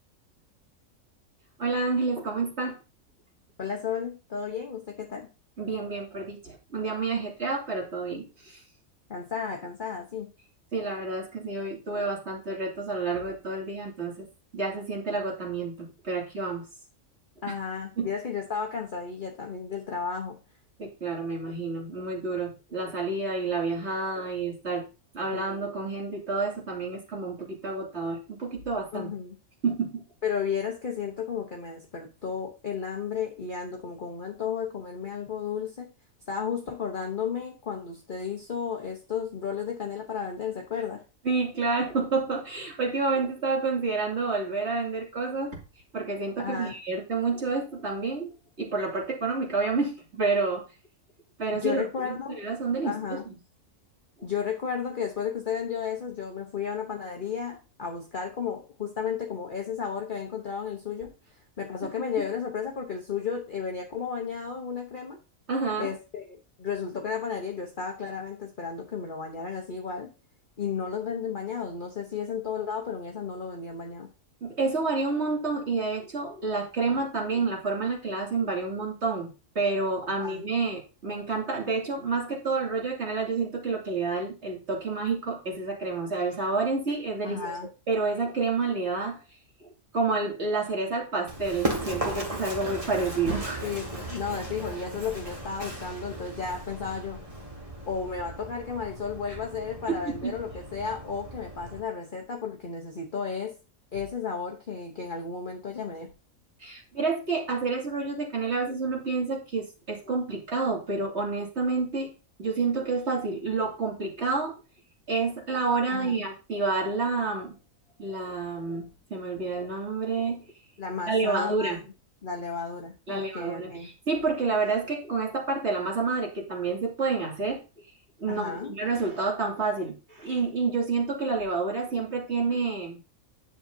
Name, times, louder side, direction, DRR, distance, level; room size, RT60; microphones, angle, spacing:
voice 1, 1.6-2.8 5.6-8.6 10.7-14.3 14.5-16.6 17.5-17.6 18.0-18.1 20.8-24.8 25.1-29.1 29.6-30.1 41.2-45.6 45.9-48.3 48.6-50.6 51.4-51.8 52.3-53.4 61.8-61.9 62.2-62.3 65.5-65.9 74.4-87.5 87.9-89.2 89.9-93.7 99.9-100.4 106.6-114.5 115.1-117.6 118.0-120.4 121.1-121.8 123.1-127.6 128.2-133.0, right 4 dB, 50° right, -1 dB, 2.9 m, -29 dB
voice 2, 3.6-5.3 9.1-10.3 17.4-20.4 25.3-25.4 28.9-29.4 30.2-35.9 36.3-41.0 46.4-46.7 51.5-52.4 52.8-53.2 54.2-61.1 61.6-65.2 65.8-70.1 70.6-74.1 80.2-80.4 87.2-87.7 93.6-97.2 97.9-103.6 103.9-106.1 115.9-116.2 120.8-121.8 122.2-123.9 128.3-128.7, left 6 dB, 40° left, 1 dB, 1.1 m, -33 dB
Run, 91.3-101.8, right 1 dB, 25° right, 1.8 m, -37 dB
10.0 x 7.3 x 2.7 m, 0.31 s
omnidirectional pair, 1.4 m